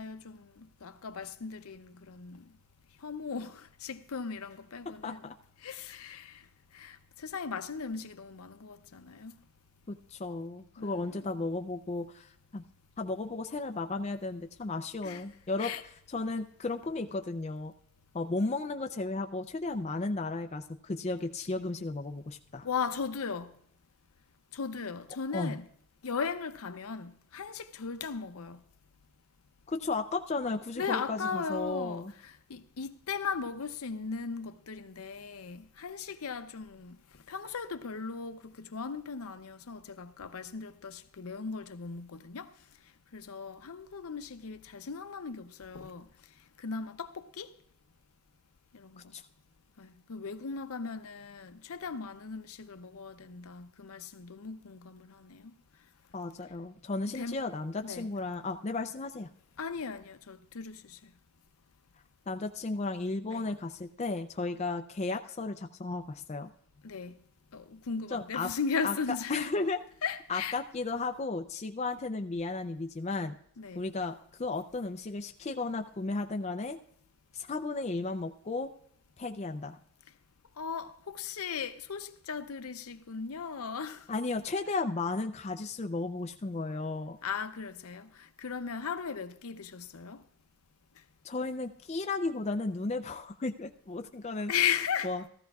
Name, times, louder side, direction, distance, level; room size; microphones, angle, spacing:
voice 1, 0.0-2.5 3.0-5.3 5.6-6.5 6.7-9.4 10.8-11.3 15.0-15.2 15.6-15.8 22.6-23.5 24.5-25.7 26.0-28.6 30.8-37.0 37.3-42.5 43.1-46.1 46.6-47.5 48.7-49.1 49.8-55.5 57.1-57.4 57.8-58.1 59.6-61.1 63.3-63.5 66.8-67.2 67.5-69.5 70.0-70.6 73.6-73.8 80.6-84.1 87.2-90.2 94.5-95.1, left 6 dB, 80° left, 0.6 m, -37 dB
voice 2, 4.9-5.3 9.9-12.6 13.0-15.7 16.1-17.7 18.1-22.7 25.3-25.6 29.7-32.1 49.1-49.2 56.1-59.3 62.3-66.5 68.1-68.5 68.8-69.0 69.3-69.8 70.3-73.4 73.8-76.8 77.3-78.7 79.2-79.8 84.1-87.2 91.2-94.5 95.0-95.2, left 3 dB, 30° left, 0.4 m, -34 dB
15.0 x 13.5 x 2.4 m
head